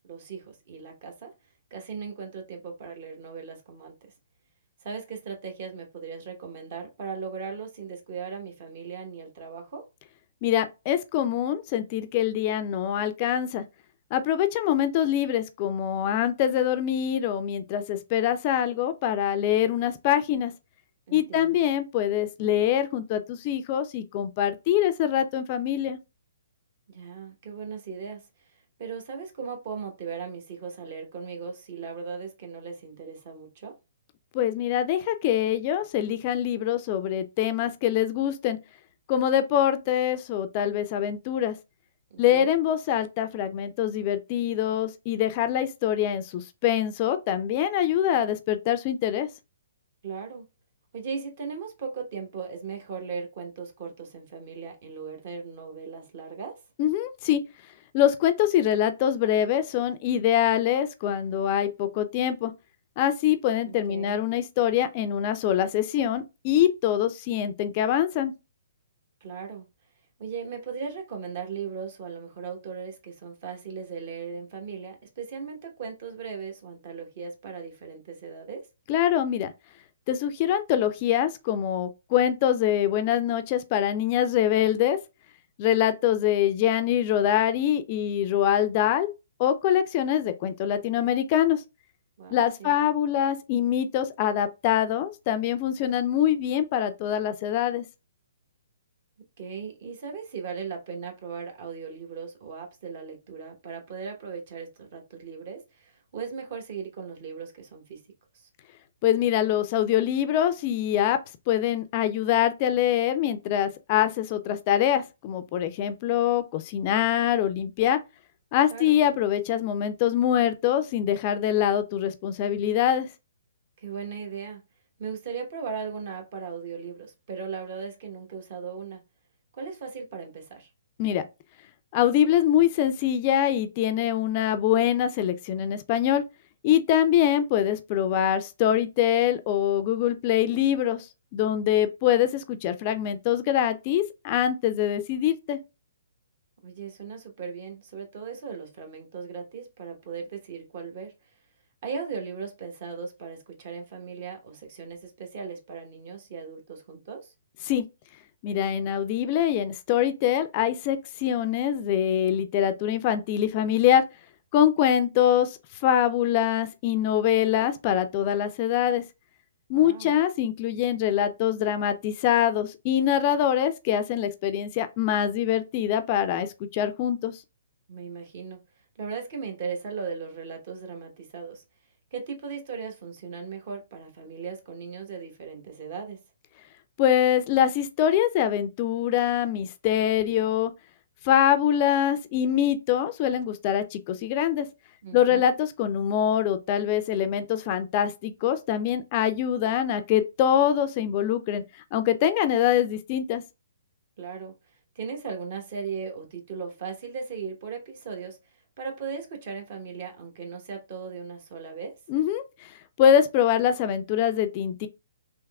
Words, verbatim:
los hijos y la casa, casi no encuentro tiempo para leer novelas como antes. ¿Sabes qué estrategias me podrías recomendar para lograrlo sin descuidar a mi familia ni el trabajo? Mira, es común sentir que el día no alcanza. Aprovecha momentos libres como antes de dormir o mientras esperas algo para leer unas páginas. Y Entiendo. también puedes leer junto a tus hijos y compartir ese rato en familia. Ya, qué buenas ideas. Pero ¿sabes cómo puedo motivar a mis hijos a leer conmigo si la verdad es que no les interesa mucho? Pues mira, deja que ellos elijan libros sobre temas que les gusten, como deportes o tal vez aventuras. Leer Ok. en voz alta fragmentos divertidos y dejar la historia en suspenso también ayuda a despertar su interés. Claro. Oye, y si tenemos poco tiempo, ¿es mejor leer cuentos cortos en familia en lugar de novelas largas? Ujú, sí, los cuentos y relatos breves son ideales cuando hay poco tiempo. Así pueden Ok. terminar una historia en una sola sesión y todos sienten que avanzan. Claro. Oye, ¿me podrías recomendar libros o a lo mejor autores que son fáciles de leer en familia, especialmente cuentos breves o antologías para diferentes edades? Claro, mira, te sugiero antologías como Cuentos de Buenas noches para niñas rebeldes, relatos de Gianni Rodari y Roald Dahl o colecciones de cuentos latinoamericanos. Wow, Las sí. fábulas y mitos adaptados también funcionan muy bien para todas las edades. Ok. ¿Y sabes si vale la pena probar audiolibros o apps de la lectura para poder aprovechar estos ratos libres? ¿O es mejor seguir con los libros que son físicos? Pues mira, los audiolibros y apps pueden ayudarte a leer mientras haces otras tareas, como por ejemplo cocinar o limpiar. Así Claro. aprovechas momentos muertos sin dejar de lado tus responsabilidades. Qué buena idea. Me gustaría probar alguna app para audiolibros, pero la verdad es que nunca he usado una. ¿Cuál es fácil para empezar? Mira, Audible es muy sencilla y tiene una buena selección en español. Y también puedes probar Storytel o Google Play Libros, donde puedes escuchar fragmentos gratis antes de decidirte. Oye, suena súper bien, sobre todo eso de los fragmentos gratis para poder decidir cuál ver. ¿Hay audiolibros pensados para escuchar en familia o secciones especiales para niños y adultos juntos? Sí, mira, en Audible y en Storytel hay secciones de literatura infantil y familiar con cuentos, fábulas y novelas para todas las edades. Wow. Muchas incluyen relatos dramatizados y narradores que hacen la experiencia más divertida para escuchar juntos. Me imagino. La verdad es que me interesa lo de los relatos dramatizados. ¿Qué tipo de historias funcionan mejor para familias con niños de diferentes edades? Pues las historias de aventura, misterio, fábulas y mitos suelen gustar a chicos y grandes. Los Ujú. relatos con humor o tal vez elementos fantásticos también ayudan a que todos se involucren, aunque tengan edades distintas. Claro. ¿Tienes alguna serie o título fácil de seguir por episodios para poder escuchar en familia aunque no sea todo de una sola vez? Ujú. Puedes probar las aventuras de Tintín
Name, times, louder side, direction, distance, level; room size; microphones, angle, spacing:
voice 1, 0.1-1.3 1.7-3.9 4.8-9.9 21.1-21.6 26.9-28.2 28.8-33.7 42.1-42.5 50.0-50.5 50.9-56.6 63.6-64.2 69.2-69.7 70.2-78.7 92.2-92.7 99.4-108.0 108.3-108.5 118.7-119.2 123.8-124.6 125.0-129.0 129.5-130.7 146.6-151.1 151.8-157.3 169.7-170.2 177.9-178.6 179.0-181.6 182.1-186.2 195.0-195.5 204.2-204.5 204.9-208.4 208.8-212.0, right 6 dB, 50° right, 0.9 m, -37 dB
voice 2, 10.4-13.6 14.1-20.5 21.1-26.0 34.3-38.6 39.1-41.6 42.2-49.3 56.8-57.4 57.9-62.5 63.0-68.3 78.9-79.5 80.1-85.0 85.6-89.1 89.4-91.6 92.3-97.8 109.0-111.2 111.5-118.0 118.5-123.1 131.0-131.2 131.9-136.2 136.6-141.1 141.3-145.6 157.6-157.8 158.4-164.0 164.5-165.6 165.8-169.0 169.7-177.3 187.0-190.7 191.2-194.7 195.1-201.6 201.9-203.4 212.1-212.7 213.0-214.9, left 10 dB, 35° left, 0.3 m, -24 dB
3.4 x 2.8 x 2.2 m
figure-of-eight pair, 130°, 0 cm